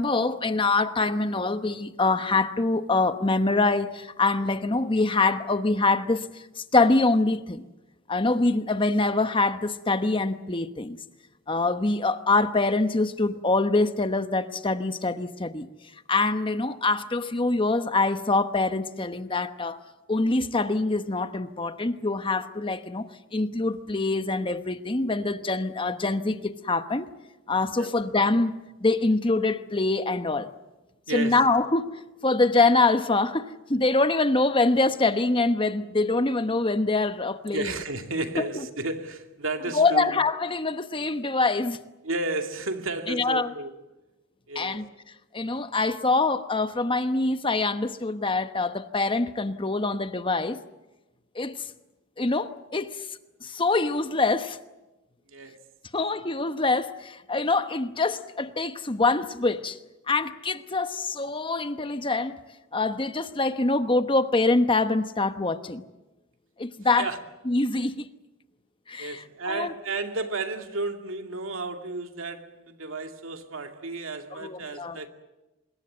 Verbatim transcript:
Remember in our time and all, we uh, had to uh, memorize, and like you know we had uh, we had this study only thing. I know we we never had the study and play things. Uh, we uh, our parents used to always tell us that study, study, study. And you know after a few years I saw parents telling that uh, only studying is not important. You have to like you know include plays and everything. When the gen, uh, gen Z kids happened, uh, so for them they included play and all. So Yes. now for the Gen Alpha, they don't even know when they're studying, and when they don't even know when they are uh, Yeah. playing. Yes. That is Both are true. happening on the same device. Yes. That is so Yeah. true. And Yes. you know I saw uh, from my niece, I understood that uh, the parent control on the device, it's you know it's so useless. Yes. So useless. You know it just uh, takes one switch, and kids are so intelligent. Uh, they just like you know go to a parent tab and start watching. It's that Yeah. easy. Yes, and And and the parents don't ne- know how to use that device so smartly as much oh as the God.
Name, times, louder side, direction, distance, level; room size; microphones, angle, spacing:
voice 1, 0.0-7.6 8.1-11.0 11.5-15.7 16.1-19.8 20.1-27.1 27.5-28.5 28.8-30.5 31.1-32.0 32.2-37.7 39.7-41.8 43.1-43.5 44.5-44.9 45.3-50.6 51.3-51.7 52.2-53.1 53.4-54.6 55.9-59.8 60.1-62.4 62.7-65.8 66.6-67.1 67.4-68.1 68.9-69.7 74.3-75.0, left 3 dB, 25° left, 1.0 m, -24 dB
voice 2, 31.1-31.4 37.5-40.1 42.0-43.7 44.5-44.8 55.3-55.5 67.0-67.2 69.0-75.1, right 2 dB, 75° right, 2.4 m, -32 dB
25.5 x 21.5 x 8.0 m
head